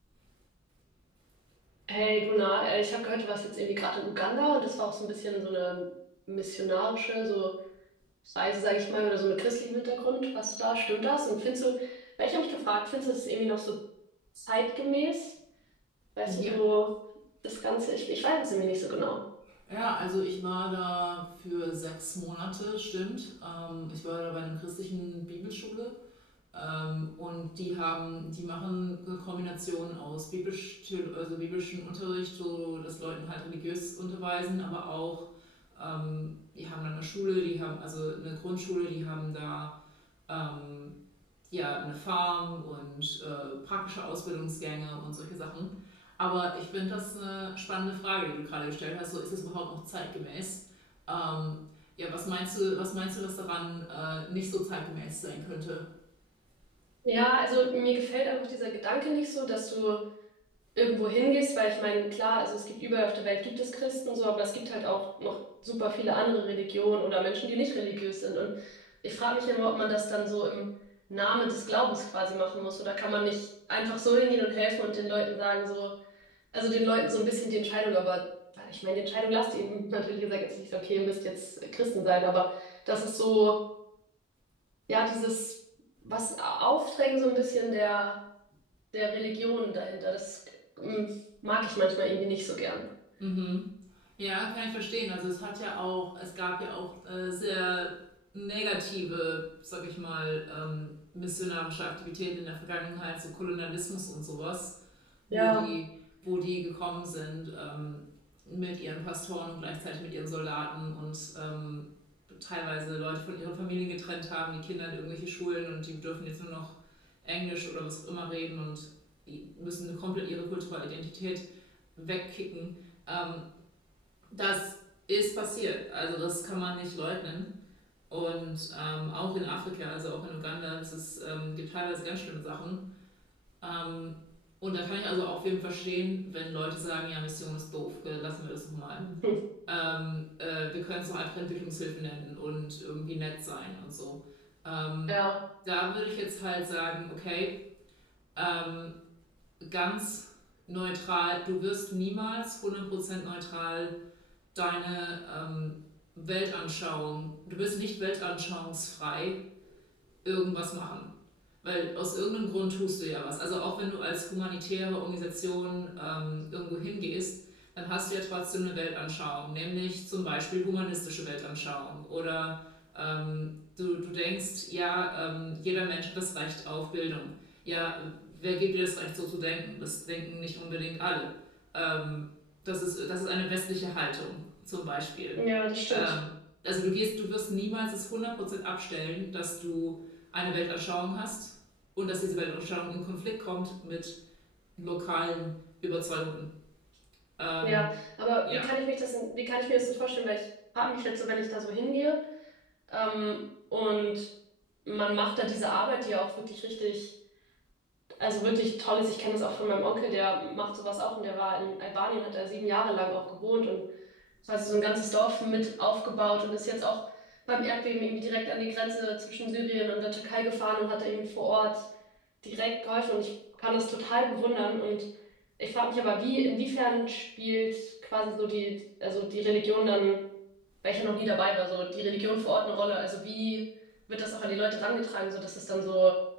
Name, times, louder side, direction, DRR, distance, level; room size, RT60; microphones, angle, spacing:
voice 1, 1.9-5.9 6.3-7.5 8.2-13.8 14.4-15.3 16.2-16.9 17.4-19.2 57.0-60.0 60.8-65.4 65.6-70.7 71.1-75.9 76.5-78.2 78.6-83.6 84.9-85.5 86.0-88.2 88.9-90.4 90.8-92.8 105.3-105.7 139.0-139.4 145.1-145.4 185.4-186.1 197.6-197.9 198.2-200.5 200.7-202.2 202.9-203.4 203.7-204.3 204.9-207.1 208.2-213.8 214.4-217.0 217.5-221.8 222.4-223.3 223.6-225.0 225.6-228.8 229.0-230.2 230.8-233.6 234.1-236.1, right 2 dB, 60° right, -1 dB, 0.6 m, -29 dB
voice 2, 19.7-25.9 26.5-39.7 40.3-40.9 41.5-51.6 52.0-55.9 93.2-93.7 94.2-97.9 98.3-104.7 105.3-105.8 106.2-108.0 108.5-111.9 112.3-116.7 117.2-118.9 119.3-121.7 122.0-122.8 123.1-123.4 124.3-124.7 125.1-127.5 128.1-132.8 133.6-134.1 134.6-139.0 139.7-144.2 144.6-145.1 145.7-147.5 148.4-148.9 149.6-150.3 150.7-153.9 154.5-155.7 156.2-159.8 160.2-161.1 161.6-173.5 173.8-181.3 181.7-182.3 182.6-185.4 185.9-186.3 186.6-191.5 192.0-194.1 194.8-195.6 195.8-196.5 197.4-197.9 198.4-198.7, equal, 30° right, -2 dB, 1.3 m, -35 dB
5.5 x 2.2 x 3.6 m, 0.74 s
head